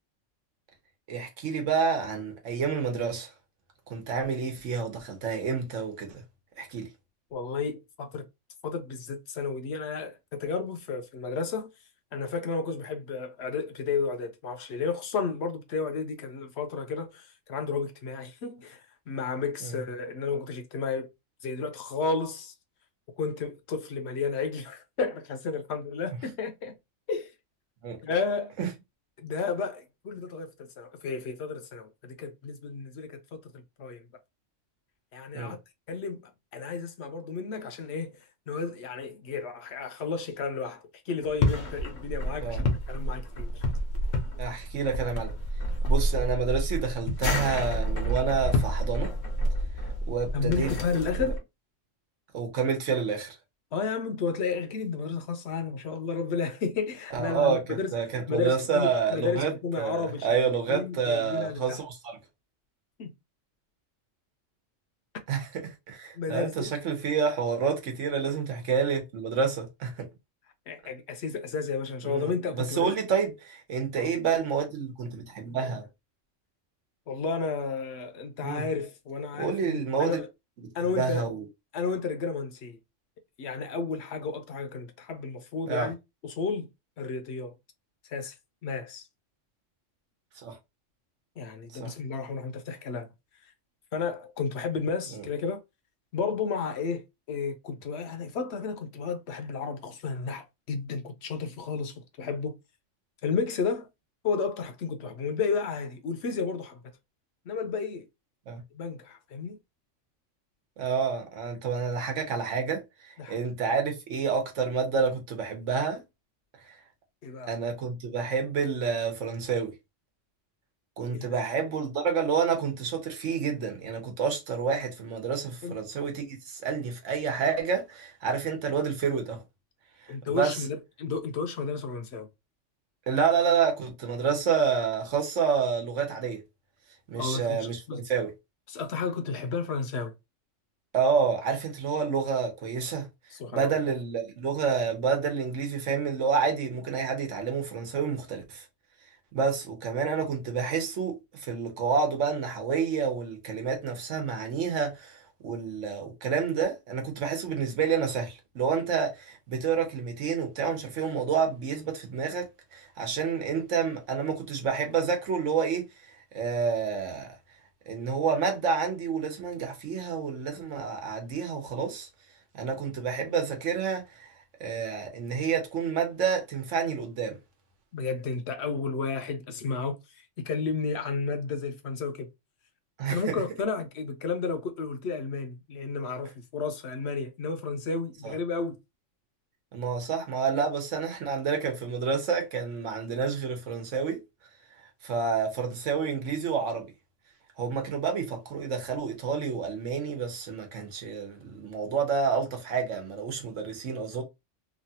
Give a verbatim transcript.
احكي لي بقى عن ايام المدرسة. كنت عامل ايه فيها ودخلتها امتى وكده؟ احكي لي. والله فترة فترة بالذات ثانوي دي أنا كتجارب في في المدرسة. أنا فاكر إن أنا ما كنتش بحب إعداد- ابتدائي وإعدادي، ما أعرفش ليه، لأن خصوصا برضو ابتدائي وإعدادي دي كان فترة كده كان عندي رهاب اجتماعي مع ميكس، آه، مم. إن أنا ما كنتش اجتماعي زي دلوقتي خالص، وكنت طفل مليان عجل حسيت الحمد لله. مم. ده ده بقى كل ده اتغير في ثالث ثانوي، في في فترة ثانوي، فدي كانت بالنسبة بالنسبة لي كانت فترة البرايم بقى. يعني مم. قعدت اتكلم، انا عايز اسمع برضو منك عشان ايه، نوز... يعني جيت اخلصش الكلام لوحدي. احكي لي طيب انت إيه الدنيا معاك، عشان اه، الكلام معاك كتير. احكي لك انا يا معلم. بص، انا مدرستي دخلتها من وانا في حضانة كملت وابتديت فيها للاخر. وكملت فيها للاخر. اه يا عم، انتوا هتلاقي اكيد انت مدرسه خاصه يعني، ما شاء الله ربنا اه، لا انا آه، عندي كانت مدارس، كانت مدارس مدرسة حكومي مدارس لغات، حكومي عربي آه، ايوه لغات، شغالين آه، جايبينها خاصة للدم. مشتركة. لا، انت مدارس شكل فيها حوارات كتيرة لازم تحكيها لي في المدرسة. اساس اساس يا باشا ان شاء الله. طب مم. انت كنت بس قول لي مدرسه؟ طيب، انت ايه بقى المواد اللي كنت بتحبها؟ والله انا انت مم. عارف وانا قول عارف لي ان المواد اللي انا انا بتحبها وانت و... انا وانت رجاله مهندسين. يعني اول حاجه واكتر حاجه كانت بتحب المفروض يعني اه، اصول الرياضيات، اساسي ماس. صح، يعني ده صح. بسم الله الرحمن الرحيم تفتح كلام. فانا كنت بحب الماس مم. كده كده. برضه مع ايه, إيه كنت بقى يعني فتره كده كنت بقى بحب العربي، خصوصا النحو جدا كنت شاطر فيه خالص وكنت بحبه. فالميكس ده هو ده اكتر حاجتين كنت بحبهم، الباقي بقى عادي، والفيزياء برضه حبيتها، انما الباقي اه، بنجح فاهمني. اه، طب انا هحكك على حاجة. ده حقيقي. انت عارف ايه اكتر مادة انا كنت بحبها؟ ايه بقى؟ انا كنت بحب الفرنساوي. كنت إيه؟ بحبه لدرجة اللي هو انا كنت شاطر فيه جدا، يعني انا كنت اشطر واحد في المدرسة في انت الفرنساوي. تيجي تسألني في اي حاجة، عارف انت الواد الفيرود اهو. انت وش بس مدرس، انت انت وش مدرسه فرنساوي؟ لا، لا، لا، لا، كنت مدرسة خاصة، لغات عادية، اه مش بس مش مش بس فرنساوي. بس اكتر حاجه كنت بحبها الفرنساوي. اه، عارف انت اللي هو اللغة كويسة. سبحان الله. بدل اللغة بدل الانجليزي، فاهم؟ اللي هو عادي ممكن اي حد يتعلمه، فرنساوي مختلف. بس وكمان انا كنت بحسه في القواعد بقى النحوية والكلمات نفسها معانيها وال... والكلام ده، انا كنت بحسه بالنسبة لي انا سهل. لو انت بتقرا كلمتين وبتاع ومش عارف ايه، الموضوع بيثبت في دماغك. عشان انت انا ما كنتش بحب اذاكره، اللي هو ايه، آه... ان هو مادة عندي ولازم انجح فيها ولازم اعديها وخلاص. انا كنت بحب اذاكرها، آه... ان هي تكون مادة تنفعني لقدام. بجد انت اول واحد اسمعه يكلمني عن ماده زي الفرنساوي كده. انا ممكن اقتنع بالكلام ده لو كنت لو قلت لي الماني، لان معروف الفرص في المانيا، انما فرنساوي دي صح. غريبه قوي. ما هو صح، ما هو لا، بس انا احنا عندنا كان في المدرسة كان ما عندناش غير الفرنساوي. ففرنساوي انجليزي وعربي. هما كانوا بقى بيفكروا يدخلوا ايطالي والماني، بس ما كانش الموضوع ده الطف حاجة، ما لقوش مدرسين اظن.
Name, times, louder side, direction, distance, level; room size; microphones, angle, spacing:
voice 1, 1.1-3.3 3.9-6.2 6.6-6.9 19.6-19.7 27.8-28.0 28.6-28.7 35.3-35.5 42.4-42.6 44.4-45.3 45.8-49.1 50.1-50.7 52.3-53.4 57.1-62.2 65.3-70.1 72.0-75.9 78.4-78.7 79.4-80.2 80.6-81.4 85.7-85.9 90.4-90.6 91.7-91.9 95.1-95.2 108.5-108.6 110.8-116.0 116.7-116.8 117.5-119.7 121.0-129.4 130.0-130.6 133.1-136.4 137.1-138.3 140.9-143.1 143.5-148.6 149.3-167.3 167.9-172.1 172.5-174.3 174.6-177.4 183.0-183.4 188.2-188.3 189.7-194.2 195.0-196.9 197.6-204.2, right 6 dB, 75° right, 1.2 m, -29 dB
voice 2, 7.3-8.3 8.6-11.7 12.1-21.1 21.4-22.5 23.2-26.7 27.1-27.3 28.0-28.5 29.2-34.1 35.1-35.6 35.9-42.6 42.9-43.6 50.3-51.4 53.7-57.9 58.3-61.8 63.0-63.1 66.1-66.7 70.7-72.9 74.0-74.1 77.1-80.3 80.7-81.3 81.7-82.8 83.4-86.0 86.2-86.7 87.0-87.5 88.0-88.4 88.6-89.1 91.4-93.1 93.4-93.5 93.9-95.6 96.1-97.0 97.3-102.5 103.2-103.9 104.2-106.8 107.5-108.1 108.7-109.6 113.2-113.4 117.2-117.5 121.1-121.4 125.6-125.8 130.1-132.3 137.2-138.0 138.7-140.1 143.3-143.8 177.9-182.3 183.1-188.8, left 5 dB, 65° left, 0.8 m, -32 dB
sound 1, 41.2-51.4, equal, 85° left, 1.1 m, -29 dB
3.1 x 2.4 x 2.7 m
omnidirectional pair, 1.3 m